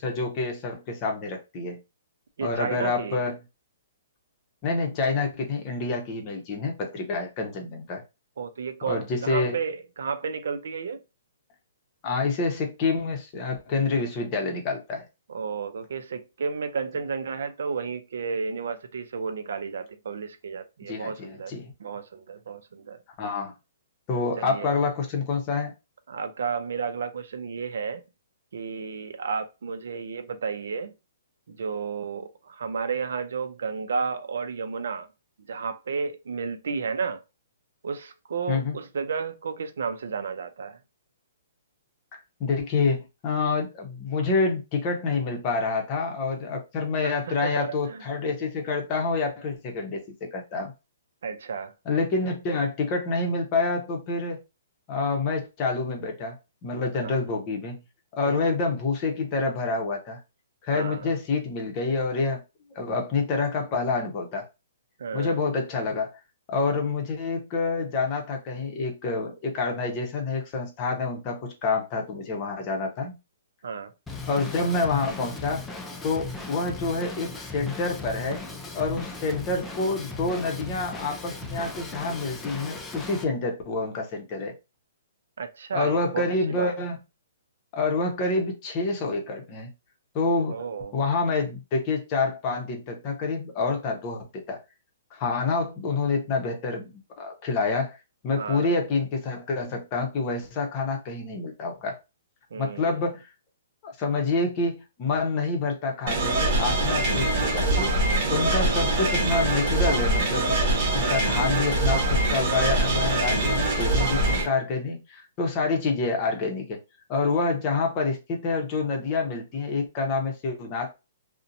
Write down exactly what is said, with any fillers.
सजो के सबके सामने रखती है। ये और अगर चाइना की आप, है क्या? नहीं नहीं, चाइना की नहीं, इंडिया की ही मैगजीन है, पत्रिका है, कंचनजंगा। ओ, तो ये और कौन जिसे, कहाँ पे कहाँ पे निकलती है ये? आ, इसे सिक्किम आ, केंद्रीय विश्वविद्यालय निकालता है। ओ, क्योंकि सिक्किम में कंचनजंगा है तो वहीं के यूनिवर्सिटी से वो निकाली जाती है, पब्लिश की जाती है। जी हाँ, बहुत जी हाँ, सुंदर, जी। बहुत सुंदर, बहुत सुंदर। हाँ, तो चलिए, आपका अगला क्वेश्चन कौन सा है? आपका मेरा अगला क्वेश्चन ये है कि आप मुझे ये बताइए, जो हमारे यहाँ जो गंगा और यमुना जहाँ पे मिलती है ना, उसको हम्म हम्म। उस जगह को किस नाम से जाना जाता है? देखिए, आ, मुझे टिकट नहीं मिल पा रहा था, और अक्सर मैं यात्रा या तो थर्ड एसी से करता हूँ या फिर सेकंड एसी से करता हूँ। अच्छा। लेकिन ट- टिकट नहीं मिल पाया, तो फिर आ, मैं चालू में बैठा, मतलब जनरल हाँ, बोगी में। और वह एकदम भूसे की तरह भरा हुआ था। खैर, मुझे हाँ, सीट मिल गई, और यह अब अपनी तरह का पहला अनुभव था। मुझे हाँ, बहुत अच्छा लगा। और मुझे एक जाना था कहीं, एक एक ऑर्गेनाइजेशन है, एक संस्थान है, उनका कुछ काम था, तो मुझे वहां जाना था। हाँ, और जब मैं वहां पहुंचा, तो वह जो है एक सेंटर पर है। और उस सेंटर को दो नदियां आपस में आके जहाँ मिलती हैं, उसी सेंटर पर वह उनका सेंटर है। अच्छा, और ये वह तो बहुत अच्छी करीब बात है। और वह करीब छह सौ एकड़ में है। तो ओ, वहां मैं, देखिए, चार पांच दिन तक था, करीब और था, दो हफ्ते था। खाना उन्होंने इतना बेहतर अ, खिलाया। मैं पूरे हाँ, यकीन के साथ कह सकता हूँ कि वैसा खाना कहीं नहीं मिलता होगा। मतलब, हम्म, समझिए कि मन नहीं भरता खा के, आत्मा तृप्त हो जाती है। तो उनका सब कुछ इतना नेचुरल है, मतलब उनका धान भी अपना खुद का उगाया हुआ है, आदमी गेहूं भी खुद का ऑर्गेनिक। तो सारी चीजें ऑर्गेनिक है। और वह जहाँ पर स्थित है, और जो नदियां मिलती हैं, एक का नाम है शिवनाथ,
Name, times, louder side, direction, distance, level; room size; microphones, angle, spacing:
voice 1, 0.0-1.8 2.4-3.3 4.6-8.0 8.9-9.6 12.0-15.0 20.9-21.7 23.2-23.5 24.1-25.7 38.5-38.7 42.1-50.7 51.8-54.4 54.9-56.4 56.6-57.8 58.1-60.2 60.6-62.4 62.7-64.4 65.1-66.1 66.5-73.2 74.3-75.6 76.0-78.4 78.7-84.5 85.7-87.0 87.7-89.7 90.1-90.6 90.9-94.6 95.1-98.0 98.2-102.0 102.6-103.3 103.8-107.9 108.3-110.6 110.9-116.8 117.1-120.9, left 3 dB, 30° left, 0.7 m, -27 dB
voice 2, 2.4-3.2 8.4-11.0 15.3-21.5 21.8-23.0 24.4-24.7 26.1-28.0 28.5-30.9 31.5-35.1 35.5-37.2 37.8-40.8 47.0-48.0 51.2-51.7 57.0-57.2 58.2-58.4 60.7-61.1 65.0-65.4 73.6-73.9 85.4-86.7 90.5-91.0 98.4-98.8 102.5-103.0 108.6-109.1, right 5 dB, 75° right, 0.4 m, -32 dB
Drum kit / Drum, 74.1-83.2, left 3 dB, 10° left, 0.4 m, -37 dB
sound 1, 106.1-114.5, right 2 dB, 40° right, 1.2 m, -23 dB
2.7 x 2.1 x 2.5 m
hypercardioid pair, 150°, 0 cm